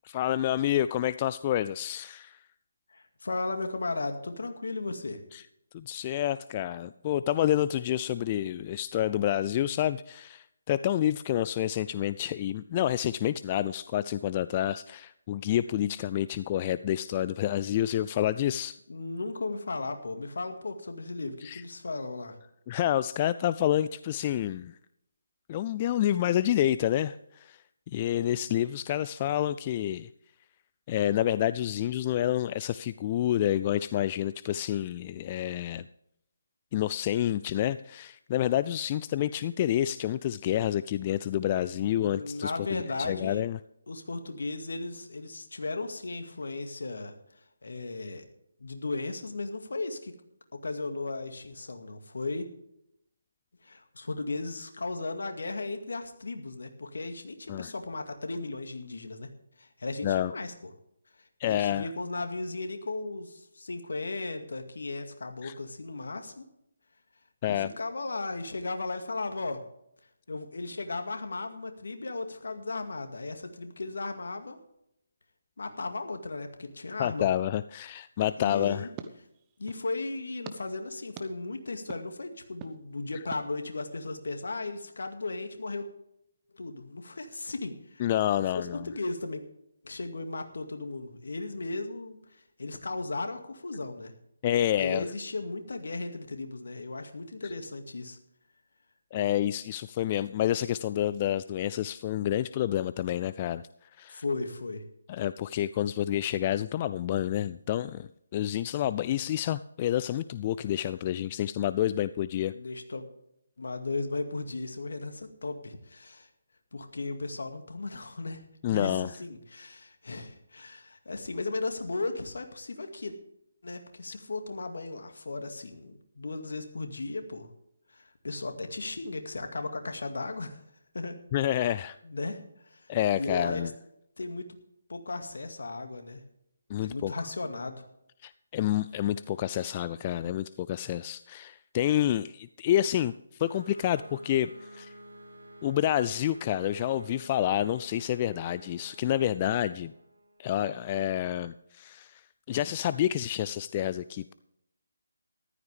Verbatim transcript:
Fala, meu amigo, como é que estão as coisas? Fala, meu camarada, tô tranquilo e você? Tudo certo, cara. Pô, eu tava lendo outro dia sobre a história do Brasil, sabe? Tem até um livro que lançou recentemente aí. Não, recentemente nada, uns quatro, cinco anos atrás. O Guia Politicamente Incorreto da História do Brasil. Você ouviu falar disso? Nunca ouvi falar, pô. Me fala um pouco sobre esse livro. O que que eles falam lá? Ah, os caras estavam falando que, tipo assim, é um, é um livro mais à direita, né? E aí, nesse livro os caras falam que é, na verdade, os índios não eram essa figura, igual a gente imagina, tipo assim, é, inocente, né? Na verdade, os índios também tinham interesse, tinha muitas guerras aqui dentro do Brasil antes dos Na portugueses chegarem, verdade, né? os portugueses, eles, eles tiveram sim a influência é, de doenças, mas não foi isso que ocasionou a extinção, não. Foi os portugueses causando a guerra entre as tribos, né? Porque a gente nem tinha Ah, pessoal para matar três milhões de indígenas, né? Era gente não. demais, pô. A gente É, via com os naviozinhos ali com uns cinquenta, quinhentos caboclos assim no máximo. E é, ficava lá, e chegava lá e falava, ó, eu, ele chegava, armava uma tribo e a outra ficava desarmada. Aí essa tribo que eles armavam, matava a outra, né? Porque ele tinha arma. matava, matava. Uhum. E foi indo, fazendo assim, foi muita história. Não foi tipo do, do dia pra noite, igual as pessoas pensam, ah, eles ficaram doentes, morreu tudo. Não foi assim. Não, Não foi não, os não. portugueses também que chegou e matou todo mundo. Eles mesmos, eles causaram a confusão, né? Porque É, existia muita guerra entre tribos, né? Eu acho muito interessante isso. é isso, isso foi mesmo. Mas essa questão da- das doenças foi um grande problema também, né, cara? Foi, foi. É porque quando os portugueses chegaram, eles não tomavam banho, né? Então, os índios tomavam banho. Isso, isso é uma herança muito boa que deixaram pra gente, tem que tomar dois banhos por dia. Deixa eu tomar dois banhos por dia. Isso é uma herança top. Porque o pessoal não toma, não, né? Isso Não. sim. É assim, mas é uma herança boa que só é possível aqui, né? Porque se for tomar banho lá fora, assim, duas vezes por dia, pô, o pessoal até te xinga que você acaba com a caixa d'água, né? É, é, E lá eles cara, têm muito pouco acesso à água, né? É muito muito pouco. racionado. É, mu- é muito pouco acesso à água, cara, é muito pouco acesso. Tem. E assim, foi complicado, porque o Brasil, cara, eu já ouvi falar, não sei se é verdade isso, que na verdade é, é, já se sabia que existiam essas terras aqui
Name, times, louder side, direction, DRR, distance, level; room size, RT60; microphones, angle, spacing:
voice 1, 0.0-2.4 5.3-5.4 5.7-18.8 21.4-21.6 22.7-24.7 25.5-27.6 27.9-30.1 30.9-35.8 36.7-42.5 43.0-43.6 57.5-57.7 60.0-60.3 61.4-61.9 65.4-65.5 67.4-67.7 77.0-78.9 88.0-88.9 94.4-95.0 99.1-103.6 104.0-104.2 105.1-112.5 118.6-119.1 131.3-132.0 132.9-133.7 136.7-137.1 138.2-144.9 145.6-149.9 150.4-152.2 152.5-154.3, left 12 dB, 30° left, 14 dB, 0.3 m, -28 dB
voice 2, 2.9-5.2 18.9-22.4 41.9-43.5 43.9-48.3 48.6-50.2 50.5-52.5 53.6-59.3 59.6-60.7 61.2-66.5 67.5-69.6 70.3-74.6 75.6-77.3 78.4-78.9 79.6-85.9 86.5-88.1 88.5-89.4 89.8-94.1 94.7-98.2 104.1-104.8 112.5-113.0 113.6-116.3 116.7-118.4 118.7-123.2 123.6-127.5 127.9-130.6 130.9-131.6 132.0-133.7 134.2-134.6 134.9-136.2 136.8-137.8, left 3 dB, 65° left, 6 dB, 2.1 m, -36 dB
sound 1, 78.2-79.9 80.4-80.6 81.2-81.3 81.9-82.0 82.6-82.7 83.3-83.4, right 8 dB, 20° right, 1.1 m, -45 dB
sound 2, 143.4-150.8, right 1 dB, 70° right, 2.1 m, -51 dB
14.5 x 13.0 x 3.5 m, 0.78 s
figure-of-eight pair, 150°, 0 cm